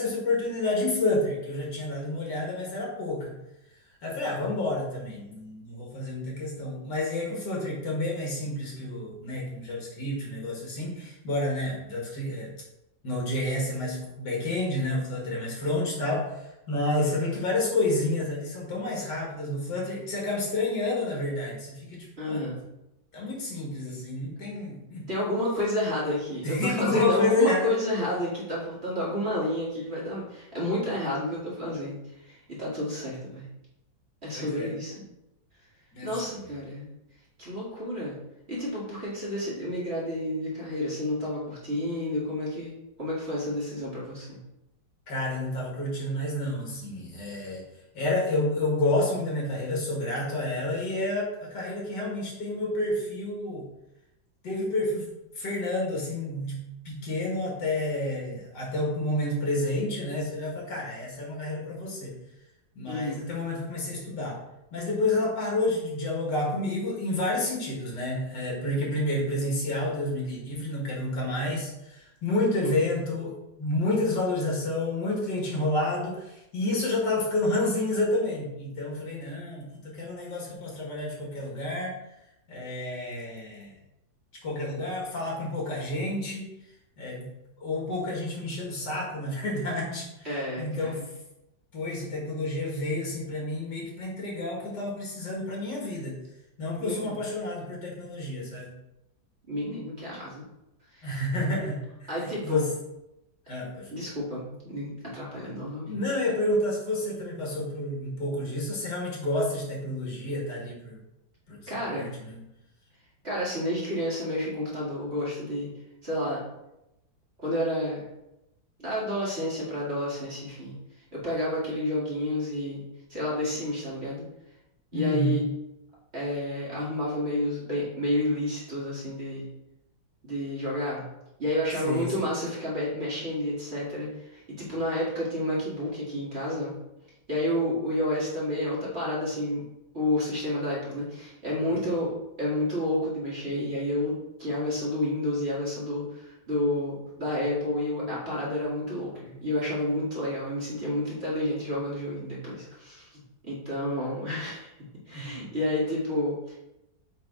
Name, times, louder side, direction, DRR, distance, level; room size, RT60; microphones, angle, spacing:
voice 1, 0.0-3.3 4.0-12.5 13.0-22.6 23.1-25.0 26.4-27.7 34.3-34.8 35.9-36.4 45.1-47.6 47.9-53.7 54.4-55.1 55.4-62.1 62.8-64.4 64.7-82.0 82.5-83.7 84.4-86.5 87.0-87.3 87.6-90.3 90.6-91.0 91.7-96.2 96.6-98.7 101.0-102.7 103.5-103.9 105.9-111.0 111.5-112.4 124.9-125.4 131.8-132.1 141.8-141.9 155.1-155.4, left 2 dB, 60° left, -3 dB, 2.2 m, -29 dB
voice 2, 22.2-22.6 25.1-32.0 32.2-33.5 34.2-35.0 36.0-36.9 37.4-38.2 38.5-42.7 43.0-44.4 62.9-63.2 72.6-72.7 90.2-91.1 96.8-97.2 99.5-100.4 100.9-101.1 102.1-102.7 103.9-106.0 111.7-112.2 113.2-115.7 116.0-116.5 117.4-118.1 118.8-120.7 121.1-122.8 123.1-124.3 124.9-125.4 126.1-129.5 130.2-131.1 131.4-136.8 137.3-139.6 139.9-142.1 142.4-144.1 144.4-154.7 155.1-156.7, left 1 dB, 35° right, -7 dB, 2.0 m, -30 dB
8.5 x 3.4 x 3.7 m, 0.91 s
omnidirectional pair, 2.1 m